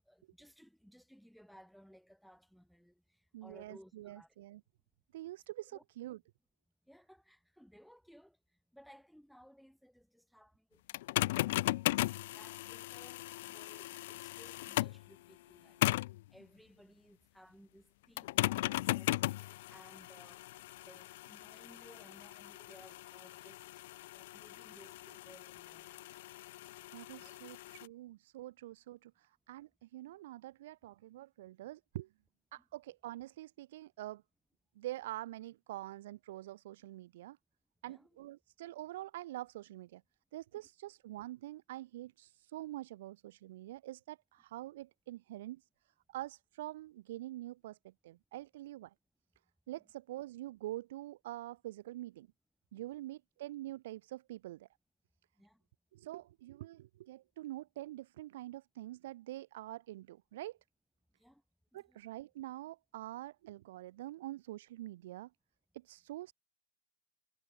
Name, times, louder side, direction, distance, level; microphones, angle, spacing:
voice 1, 0.0-4.3 5.7-5.8 6.9-8.4 8.7-12.0 12.3-15.9 16.3-19.3 19.7-20.4 20.8-23.7 24.1-26.0 27.2-27.4 32.6-32.7 37.9-38.1 53.0-53.1 55.4-55.6 61.2-61.4 61.7-62.0, equal, ahead, 7.3 m, -60 dB
voice 2, 3.3-4.6 5.1-6.2 26.9-32.1 32.5-34.2 34.7-37.4 37.8-40.0 40.3-48.9 49.7-52.3 52.7-54.7 55.9-60.6 61.7-65.3 65.7-66.3, right 15 dB, 60° right, 4.5 m, -46 dB
Automatic tapedeck rewind fastforward play, 10.9-15.1 15.8-16.2 18.2-27.9, left 17 dB, 60° left, 2.0 m, -37 dB
hypercardioid pair, 115°, 0 cm